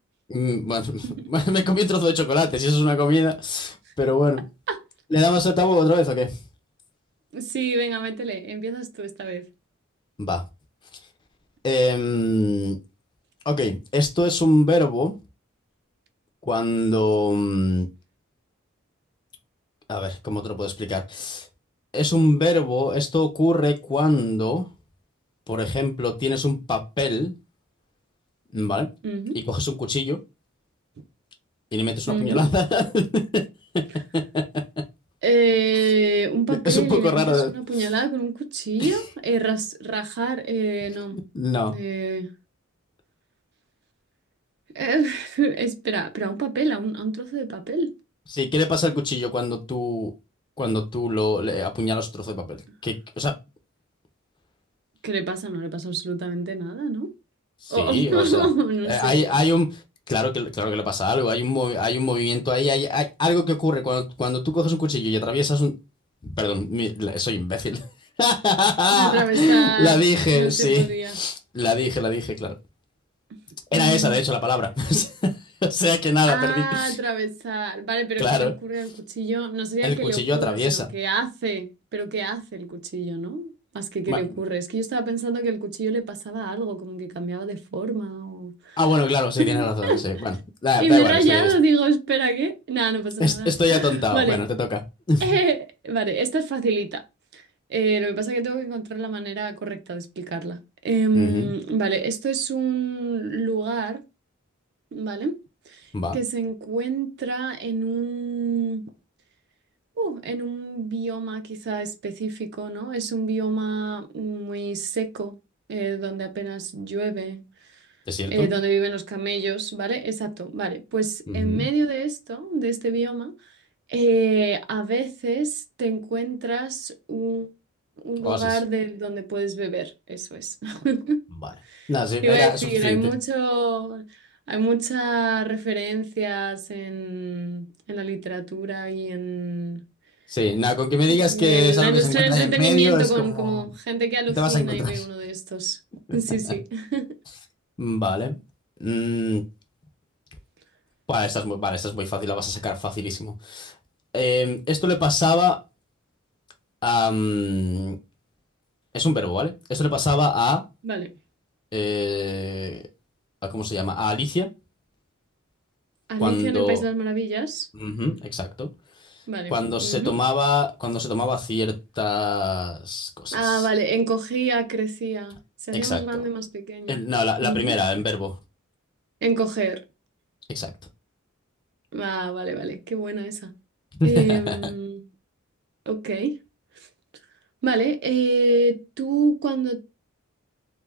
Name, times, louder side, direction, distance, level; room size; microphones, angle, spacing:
voice 1, 0.3-4.4 5.1-6.4 10.2-10.4 11.6-12.8 13.5-15.1 16.4-17.9 19.9-21.5 21.9-24.7 25.5-27.3 28.5-28.9 29.3-30.2 31.7-33.1 33.3-33.4 34.1-34.4 36.7-37.9 38.8-39.0 41.1-41.7 48.3-50.1 50.6-53.3 57.6-58.5 58.8-59.8 60.1-65.7 66.2-67.8 68.2-72.5 73.7-75.3 75.6-77.0 78.2-78.5 79.8-80.9 84.1-84.4 88.8-90.4 90.6-91.5 93.2-94.8 95.1-95.4 101.1-101.5 105.9-106.2 118.1-118.5 121.3-121.7 128.2-128.6 131.4-131.5 131.9-133.0 140.3-143.7 144.4-145.1 147.8-148.4 148.8-149.4 151.1-153.7 154.1-155.6 156.8-158.0 158.9-160.6 161.7-162.8 163.5-164.5 166.2-166.8 167.8-168.7 169.5-173.7 175.7-176.0 176.9-178.3 180.5-180.7 184.0-184.6, left 2 dB, 20° left, 0.3 m, -23 dB
voice 2, 7.3-9.5 29.0-29.4 32.1-32.4 35.2-41.2 41.7-42.3 44.8-47.9 55.0-57.1 57.7-59.3 68.9-70.0 70.3-71.2 73.7-74.2 76.3-78.9 79.2-88.5 89.4-90.2 90.8-94.4 95.2-97.0 97.3-97.4 97.7-100.6 100.8-104.0 104.9-105.3 106.1-108.8 110.0-115.4 115.7-117.4 118.3-123.3 123.9-127.5 128.0-131.2 131.7-131.9 132.2-134.0 134.5-139.8 141.1-145.8 146.1-147.1 160.8-161.1 166.1-167.7 169.3-170.1 173.3-175.4 175.7-177.0 177.4-177.7 179.2-179.8 181.9-183.5 184.0-185.0 185.9-186.4 187.6-189.8, right 4 dB, 55° right, 0.4 m, -25 dB
2.2 x 2.1 x 3.2 m
head